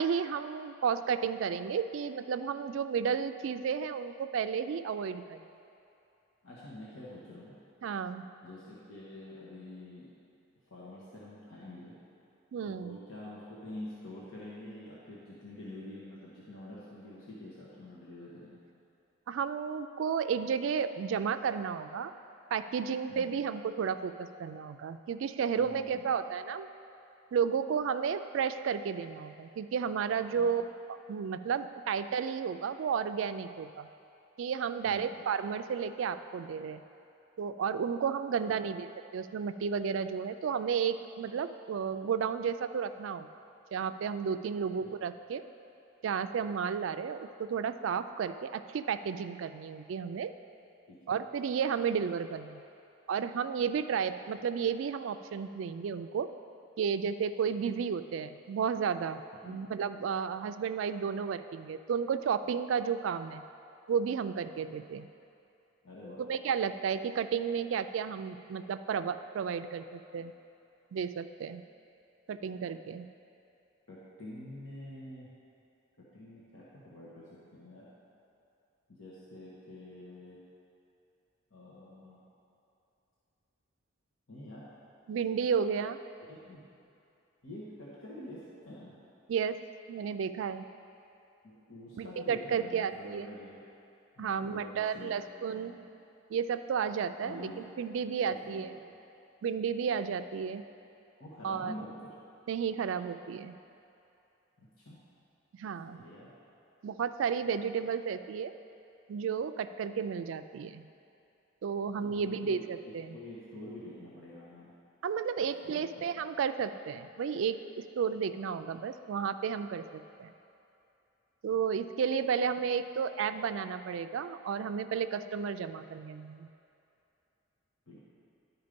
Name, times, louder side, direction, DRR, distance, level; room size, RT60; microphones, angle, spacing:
voice 1, 0.0-5.4 7.8-8.3 12.5-13.0 19.3-22.1 22.5-26.7 27.3-33.9 34.4-36.8 37.4-38.9 39.1-43.3 43.7-45.4 46.0-50.3 51.1-52.6 53.1-56.3 56.8-63.4 63.9-65.1 66.2-70.3 70.9-71.6 72.3-73.1 85.1-86.0 89.3-89.6 89.9-90.6 92.0-93.3 94.2-95.8 96.3-98.8 99.4-100.6 101.4-101.7 102.5-103.6 105.6-106.0 106.8-108.5 109.1-110.8 111.6-113.2 115.0-120.3 121.4-126.5, right 6 dB, 70° right, 11 dB, 0.3 m, -32 dB
voice 2, 6.4-7.5 8.4-10.1 10.7-11.9 12.6-18.6 23.1-23.4 25.6-26.0 30.3-30.6 34.8-35.1 44.8-44.9 50.9-51.2 59.4-59.7 65.8-66.2 73.9-75.3 76.1-77.9 78.9-80.4 81.5-82.2 84.3-84.7 86.3-86.7 87.4-88.9 91.4-93.6 94.2-95.1 95.5-95.8 97.2-97.6 98.4-98.7 101.2-101.9 104.6-105.0 105.8-106.3 112.0-114.7 115.6-115.9 116.1-116.2 127.9-128.0, left 1 dB, 80° left, -7 dB, 1.3 m, -47 dB
10.5 x 4.6 x 5.1 m, 2.8 s
head